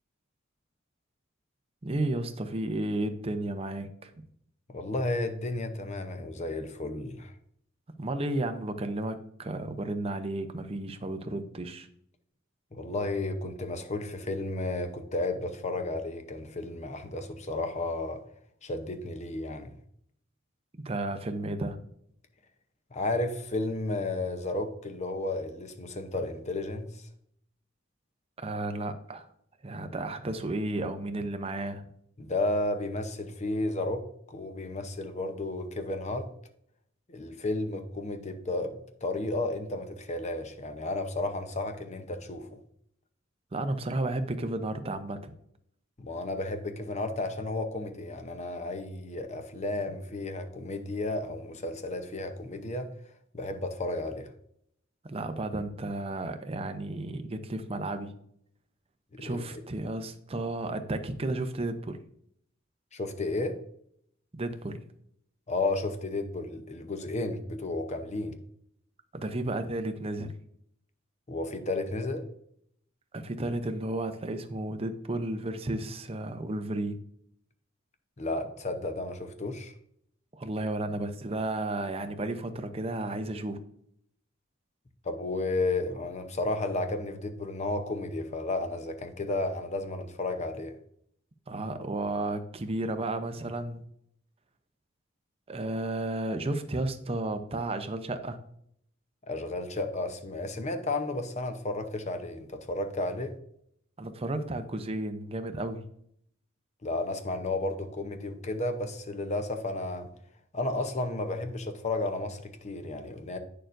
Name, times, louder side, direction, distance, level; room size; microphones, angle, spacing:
voice 1, 1.8-4.1 8.0-11.9 20.7-21.8 28.4-29.3 29.6-31.8 43.5-45.3 55.1-58.1 59.2-62.0 64.3-64.8 69.1-70.3 73.1-77.0 80.3-83.6 91.5-93.8 95.5-98.4 104.0-105.8, right 2 dB, 30° right, 0.6 m, -33 dB
voice 2, 4.7-7.3 12.7-18.2 18.6-19.7 22.9-27.1 32.2-36.3 37.1-42.5 46.0-52.9 53.3-54.3 59.1-59.6 62.9-63.6 65.5-68.3 71.3-72.3 78.2-79.7 85.0-90.8 99.3-103.4 106.8-110.1 110.5-113.4, left 2 dB, 35° left, 0.7 m, -33 dB
9.0 x 6.7 x 2.6 m
head